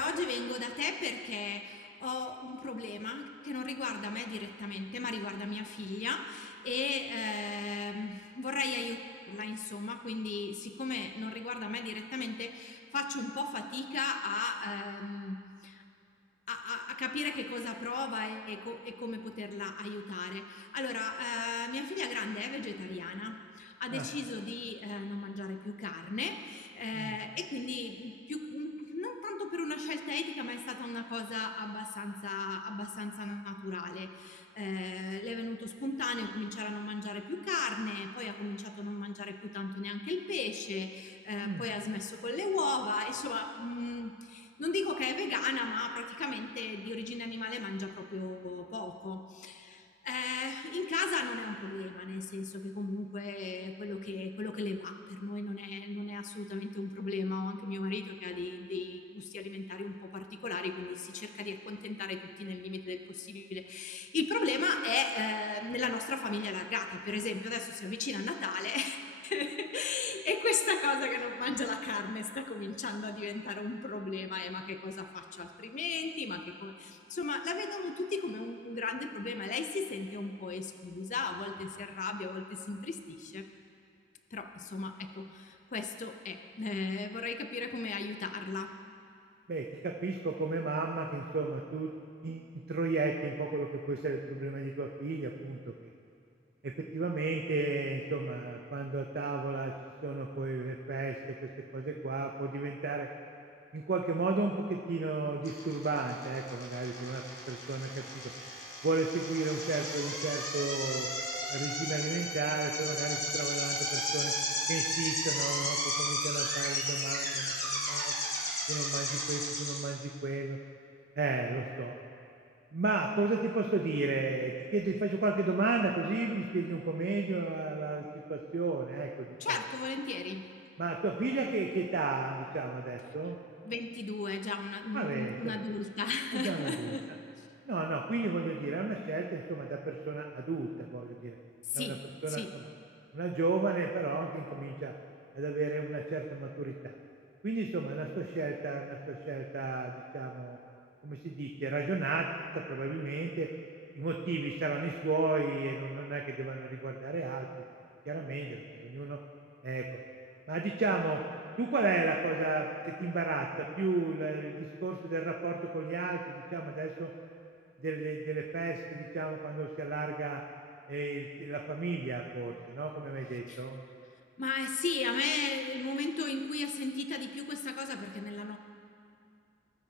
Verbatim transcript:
Oggi vengo da te perché ho un problema che non riguarda me direttamente, ma riguarda mia figlia e eh, vorrei aiutarla, insomma, quindi siccome non riguarda me direttamente faccio un po' fatica a, ehm, a, a capire che cosa prova e, e, e come poterla aiutare. Allora, eh, mia figlia grande è vegetariana, ha deciso di eh, non mangiare più carne eh, e quindi più non tanto per una scelta etica, ma è stata una cosa abbastanza, abbastanza naturale. Eh, le è venuto spontaneo cominciare a non mangiare più carne, poi ha cominciato a non mangiare più tanto neanche il pesce, eh, mm. poi ha smesso con le uova, insomma, mh, non dico che è vegana, ma praticamente di origine animale mangia proprio poco. Eh, in casa non è un problema, nel senso che comunque quello che, quello che le va per noi non è, non è assolutamente un problema. Ho anche mio marito che ha dei, dei gusti alimentari un po' particolari, quindi si cerca di accontentare tutti nel limite del possibile. Il problema è eh, nella nostra famiglia allargata. Per esempio adesso si avvicina a Natale e questa cosa che non mangia la carne sta cominciando a diventare un problema. Eh, ma che cosa faccio altrimenti? Ma che come... Insomma, la vedono tutti come un, un grande problema. Lei si sente un po' esclusa, a volte si arrabbia, a volte si intristisce, però insomma, ecco, questo è. Eh, vorrei capire come aiutarla. Beh, capisco come mamma che insomma tu introietti un po' quello che può essere il problema di tua figlia, appunto, che effettivamente, insomma, quando a tavola ci sono poi le feste, queste cose qua, può diventare in qualche modo un pochettino disturbante, ecco, magari per una persona che vuole seguire un certo, un certo regime alimentare, poi magari si trova davanti a persone che insistono, no? Che cominciano a fare le domande, tu non mangi questo, tu non mangi quello, eh, lo so. Ma cosa ti posso dire? Ti, chiedo, ti faccio qualche domanda così mi spieghi un po' meglio la, la situazione, ecco. Certo, volentieri. Ma tua figlia che, che età ha, diciamo, adesso? ventidue, già una, Vabbè, un'adulta. Già un'adulta. No, no, quindi voglio dire, è una scelta, insomma, da persona adulta, voglio dire. Sì, una persona, sì. Una giovane, però, che comincia ad avere una certa maturità. Quindi, insomma, la sua scelta, una sua scelta, diciamo, come si dice, ragionata, probabilmente. I motivi saranno i suoi e non è che devono riguardare altri, chiaramente, ognuno, ecco. Ma diciamo, tu qual è la cosa che ti imbarazza? Più il, il discorso del rapporto con gli altri, diciamo adesso delle, delle feste, diciamo quando si allarga eh, la famiglia forse, no? Come mi hai detto? Ma sì, a me il momento in cui ho sentita di più questa cosa, perché nella no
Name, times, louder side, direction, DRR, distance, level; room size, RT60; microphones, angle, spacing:
voice 1, 0.0-9.0 9.3-15.8 16.5-83.4 84.3-88.7 129.4-130.5 133.7-137.1 137.4-137.5 141.7-142.0 142.3-142.5 173.5-173.6 174.4-178.6, left 4 dB, 45° left, 7 dB, 0.5 m, -36 dB
voice 2, 89.5-91.9 92.2-95.7 96.6-99.7 100.0-103.1 103.7-108.2 108.8-111.1 111.5-114.3 114.7-118.1 118.7-120.6 121.2-121.9 122.7-129.6 130.8-133.4 134.9-135.6 136.3-137.0 137.7-141.4 141.7-142.0 142.2-142.7 143.1-144.9 145.3-146.9 147.4-150.6 151.0-152.3 152.5-153.5 153.9-157.5 158.1-159.2 159.6-160.0 160.5-161.2 161.6-167.1 167.8-170.4 170.9-173.8, right 3 dB, 60° right, 2 dB, 0.5 m, -33 dB
sound 1, 105.5-119.8, left 1 dB, 20° left, 1.7 m, -34 dB
17.5 x 8.8 x 2.8 m, 2.4 s
head